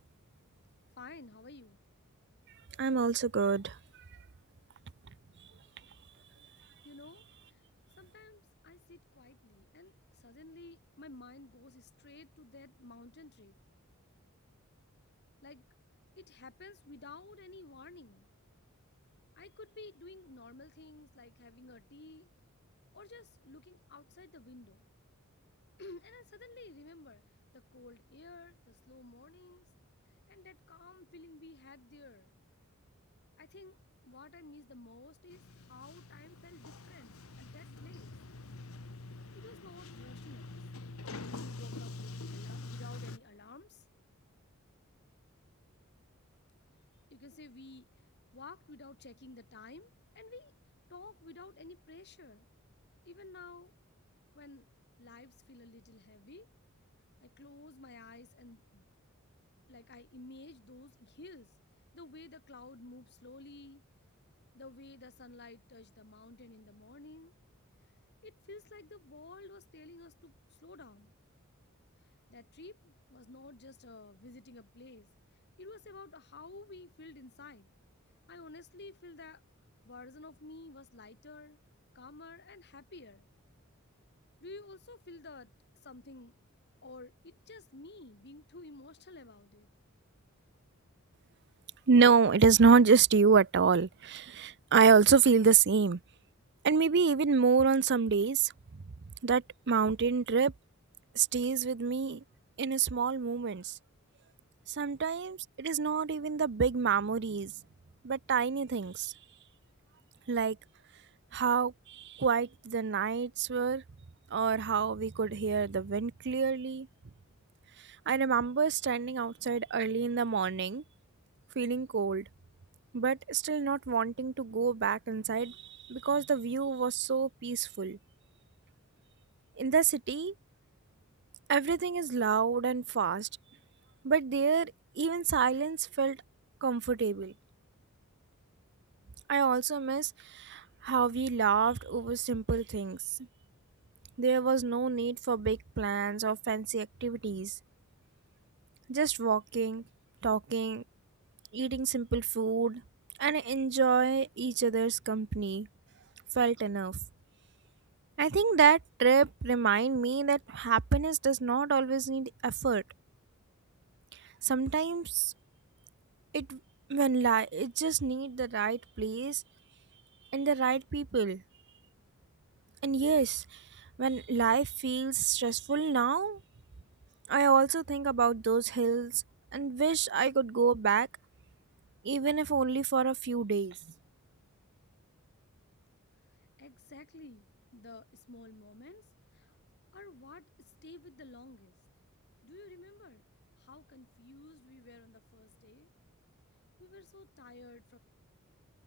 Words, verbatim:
Fine, how are you? I'm also good. You know, sometimes I sit quietly and suddenly my mind goes straight to that mountain trip. Like it happens without any warning. I could be doing normal things like having a tea or just looking outside the window. And I suddenly remember the cold air, the slow mornings, and that calm feeling we had there. I think what I miss the most is how time felt different at that place. It was not rushing us. We woke up with ala- without any alarms. You can say we walked without checking the time and we talked without any pressure. Even now, when lives feel a little heavy, I close my eyes and like I image those hills, the way the cloud moves slowly, the way the sunlight touched the mountain in the morning. It feels like the world was telling us to slow down. That trip was not just uh, visiting a place, it was about how we felt inside. I honestly feel that version of me was lighter, calmer, and happier. Do you also feel that something, or it just me being too emotional about it? No, it is not just you at all. I also feel the same. And maybe even more on some days. That mountain trip stays with me in small moments. Sometimes it is not even the big memories, but tiny things. Like how quiet the nights were, or how we could hear the wind clearly. I remember standing outside early in the morning, feeling cold but still not wanting to go back inside because the view was so peaceful. In the city, everything is loud and fast, but there, even silence felt comfortable. I also miss how we laughed over simple things. There was no need for big plans or fancy activities, just walking, talking, eating simple food, and enjoy each other's company felt enough. I think that trip remind me that happiness does not always need effort. Sometimes it when li- it just need the right place and the right people. And yes, when life feels stressful now, I also think about those hills and wish I could go back even if only for a few days. Exactly. The small moments are what stay with the longest. Do you remember how confused we were on the first day? We were so tired from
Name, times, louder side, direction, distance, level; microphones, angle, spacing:
voice 1, 1.0-1.8 6.8-7.6 8.0-13.5 15.4-15.6 16.2-18.3 19.4-22.3 22.9-24.9 25.8-27.2 27.5-29.7 30.3-32.3 33.4-33.8 34.0-38.1 39.3-40.6 41.3-43.8 47.1-47.9 48.3-50.5 50.9-52.4 53.0-53.7 54.3-54.7 55.0-56.5 57.2-58.9 59.7-61.5 61.9-63.8 64.5-67.3 68.2-70.3 70.6-71.1 72.3-75.1 75.6-77.7 78.3-79.4 79.8-81.6 81.9-83.3 84.4-85.5 85.8-86.3 86.8-89.7 186.6-187.4 187.7-189.1 189.3-189.5 189.9-191.8 192.4-193.2 193.6-195.9 196.8-198.0, left 3 dB, 50° left, 2.9 m, -52 dB
voice 2, 2.8-3.8 91.9-96.0 96.6-98.5 99.2-100.5 101.1-102.2 102.6-103.7 104.8-107.5 108.0-109.1 110.3-110.6 111.3-113.8 114.3-116.9 118.1-120.8 121.6-122.2 122.9-125.6 125.9-128.0 129.6-130.3 131.5-133.3 134.0-136.2 136.6-137.3 139.3-143.0 144.2-147.5 148.9-149.8 150.2-150.8 151.5-152.8 153.2-155.7 156.3-157.0 158.2-162.8 164.4-165.3 166.3-166.6 166.9-169.4 170.3-171.4 172.8-173.4 174.0-176.4 177.3-179.2 179.5-181.1 182.0-183.7, right 5 dB, 55° right, 0.6 m, -27 dB
Sliding door, 35.3-43.2, left 2 dB, 75° left, 1.3 m, -45 dB
head